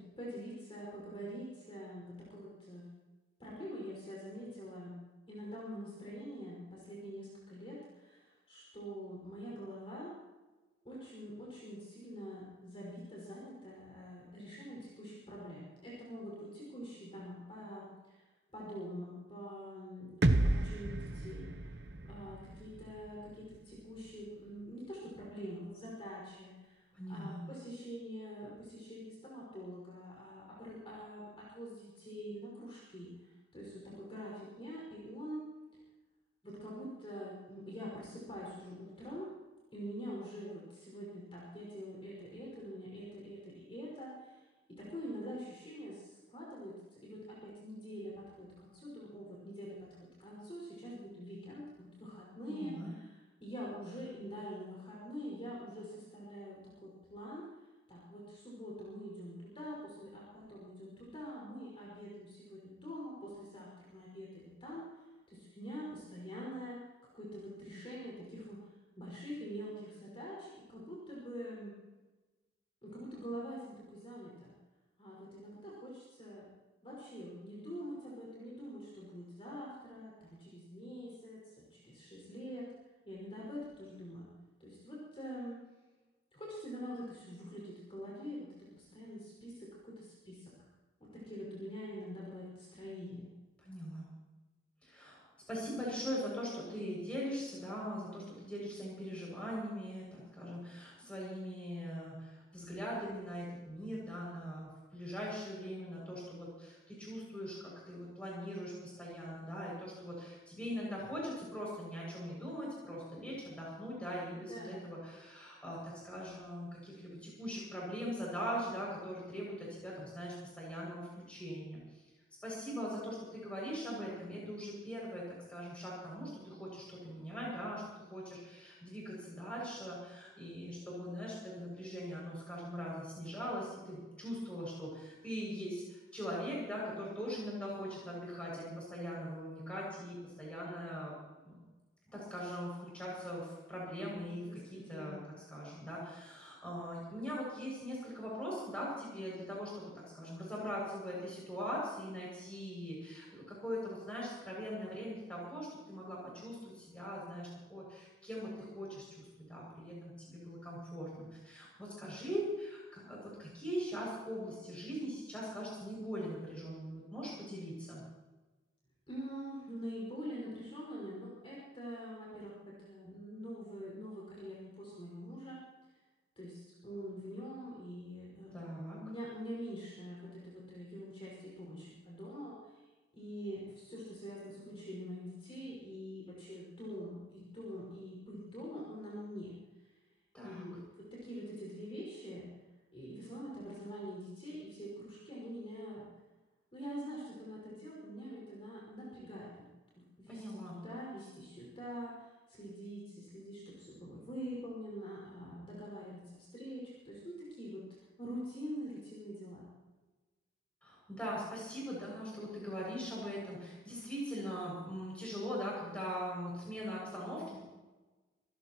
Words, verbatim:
поделиться, поговорить. Э, вот такую вот э, проблему я у себя заметила иногда в моем настроении последние несколько лет, что моя голова очень-очень сильно забита, занята э, решением текущих проблем. Это могут быть текущие там по, по дому, по обучению детей, а, какие-то какие-то текущие, м, не то что проблемы, вот задачи, а, Понимаю. посещение, посещение стоматолога, а, обра- а, отвоз детей на кружки. То есть вот такой график дня, и он вот как будто м, я просыпаюсь уже утром, и у меня уже вот сегодня так, я делаю это, это, у меня это, это и это. И такое иногда ощущение складывается, и вот опять неделя подходит к концу, думаю, о, вот неделя подходит к концу, сейчас будет уикенд, будут выходные, Понимаю. и я уже, и даже на выходные, я уже составляю вот такой план. Так, вот в субботу мы идем туда, после, а потом идем туда, мы обедаем сегодня дома, послезавтра мы обедаем там. То есть у меня постоянное какое-то вот решение таких вот больших и мелких задач, и как будто бы, ну, как будто голова этим такой занята. А вот иногда хочется вообще вот не думать об этом, не думать, что будет завтра, там, через месяц, через шесть лет. Я иногда об этом тоже думаю. То есть вот эм, хочется иногда вот это все выкрутить в голове, вот этот постоянный список, какой-то список. Вот такие вот у меня иногда бывают настроения. Поняла. Спасибо большое за то, что ты делишься, да, за то, что ты делишься своими переживаниями, так скажем, своими э, взглядами на этот мир, да, на в ближайшее время, на то, что вот ты чувствуешь, как ты вот планируешь постоянно, да, и то, что вот тебе иногда хочется просто ни о чем не думать, просто лечь, отдохнуть, да, и без вот Да, этого а, так скажем, каких-либо текущих проблем, задач, да, которые требуют от тебя, там, знаешь, постоянного включения. Спасибо за то, что ты говоришь об этом. Это уже первый, так скажем, шаг к тому, что ты хочешь что-то менять, да, что ты хочешь двигаться дальше, и чтобы, знаешь, вот это напряжение, оно с каждым разом снижалось, и ты чувствовала, что ты есть человек, да, который тоже иногда хочет отдыхать, а не постоянно вникать и постоянно м, так скажем, включаться в проблемы и в какие-то, действительно. так скажем, да. А, У меня вот есть несколько вопросов, да, к тебе для того, чтобы, так скажем, разобраться в этой ситуации и найти какое-то, вот, знаешь, откровенное время для того, чтобы ты могла почувствовать себя, знаешь, такой, кем вот ты хочешь чувствовать, да, при этом тебе было комфортно. Вот скажи, к- вот какие сейчас области жизни сейчас кажутся наиболее напряженными? Вот можешь поделиться? М, Наиболее напряженными, ну, это, во-первых, это новый, новый карьерный пост моего мужа. То есть он в нем, и э, у Так, меня, у меня меньше вот это вот э, его участия и помощи по дому. И все, что связано с обучением моих детей, и вообще дом, и дом, и быт дома, он на мне. И так, вот такие вот эти две вещи, и в основном это образование детей, и все кружки, они меня, ну, я знаю, что это надо делать, но меня это на напрягает. Вот вести поняла. туда, вести сюда, следить, и следить, чтобы все было выполнено, а, договариваться о встречах. То есть, ну, такие вот рутинные рутинные дела. Да, спасибо, да, что вот ты говоришь об этом. Действительно, м, тяжело, да, когда вот смена обстановки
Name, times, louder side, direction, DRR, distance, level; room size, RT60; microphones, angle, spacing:
voice 1, 0.0-2.9 3.4-5.0 5.3-10.1 10.8-18.2 18.5-21.8 22.0-26.8 27.1-35.4 36.4-39.3 39.7-57.5 57.9-71.7 72.8-74.5 75.0-76.5 76.8-82.7 83.0-84.3 84.6-85.6 86.3-90.5 91.0-93.3 114.3-114.8 144.4-145.3 169.1-175.6 176.4-182.8 183.1-189.5 189.8-189.9 190.4-192.5 192.9-196.1 196.7-199.7 199.9-207.9 208.2-209.7, equal, 30° left, -4 dB, 5.9 m, -45 dB
sound 1, 20.2-24.1, right 1 dB, 65° right, 0.9 m, -33 dB
voice 2, 26.9-27.4 52.5-52.9 93.6-94.1 94.8-95.2 95.5-121.8 122.4-141.1 141.4-141.6 142.1-145.2 145.5-168.0 178.5-179.0 190.3-190.6 200.3-200.8 210.8-217.6, equal, 5° left, -5 dB, 7.1 m, -41 dB
27.0 x 16.0 x 3.1 m, 1.2 s
head